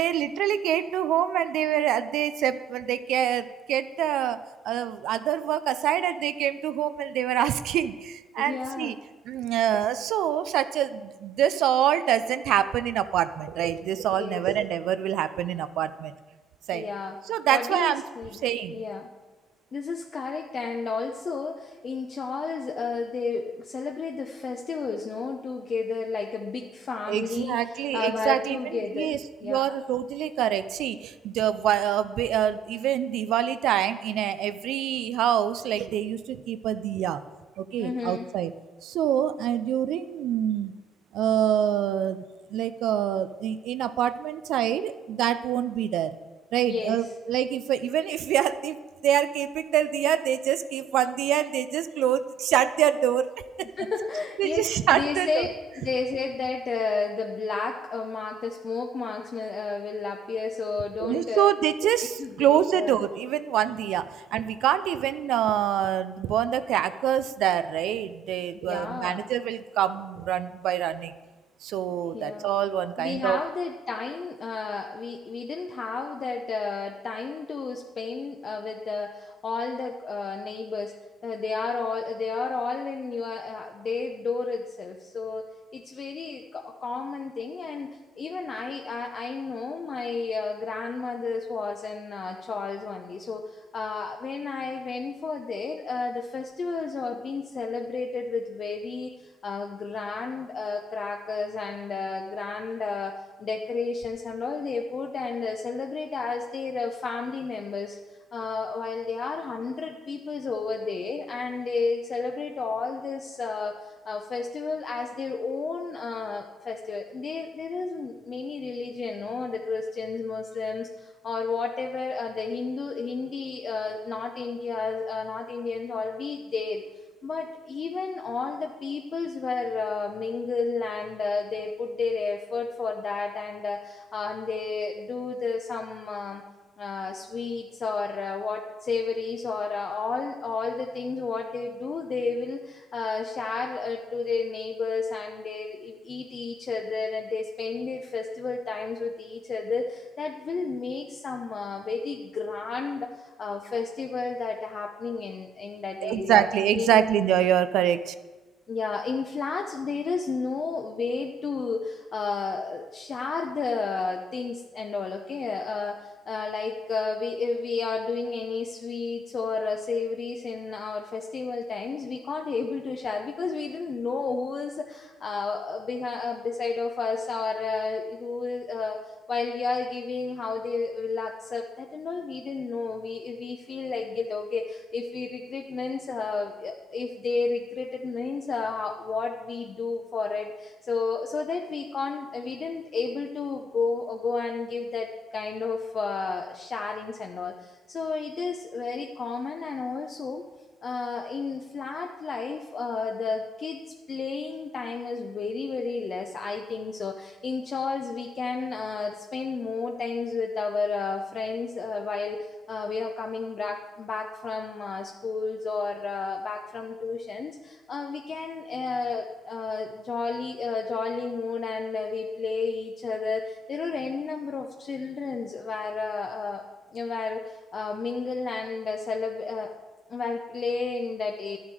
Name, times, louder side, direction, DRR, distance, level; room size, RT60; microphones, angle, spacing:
voice 1, 0.0-8.9 9.3-16.1 16.7-16.9 17.3-18.0 18.4-18.8 27.1-28.6 28.9-29.2 29.4-37.2 37.6-38.5 38.8-40.7 41.1-42.2 42.5-46.2 46.5-53.3 54.4-55.5 61.0-71.1 71.6-73.4 156.0-158.1, right 10 dB, 85° right, 13 dB, 0.4 m, -25 dB
voice 2, 8.4-8.9 14.2-14.4 16.7-17.2 17.5-18.4 18.7-19.1 19.7-29.1 29.4-29.8 37.8-38.3 46.7-47.1 53.8-55.5 55.7-61.5 62.0-62.9 68.5-69.2 72.1-72.5 73.0-80.9 81.2-85.4 85.7-87.9 88.2-108.0 108.3-126.8 127.2-136.4 136.8-156.4 156.7-157.1 158.7-200.4 200.8-203.8 204.1-226.6 226.9-229.7 230.1-231.6, left 4 dB, 45° left, 3 dB, 0.7 m, -32 dB
11.0 x 7.3 x 4.8 m, 1.3 s
cardioid pair, 90°, 0 cm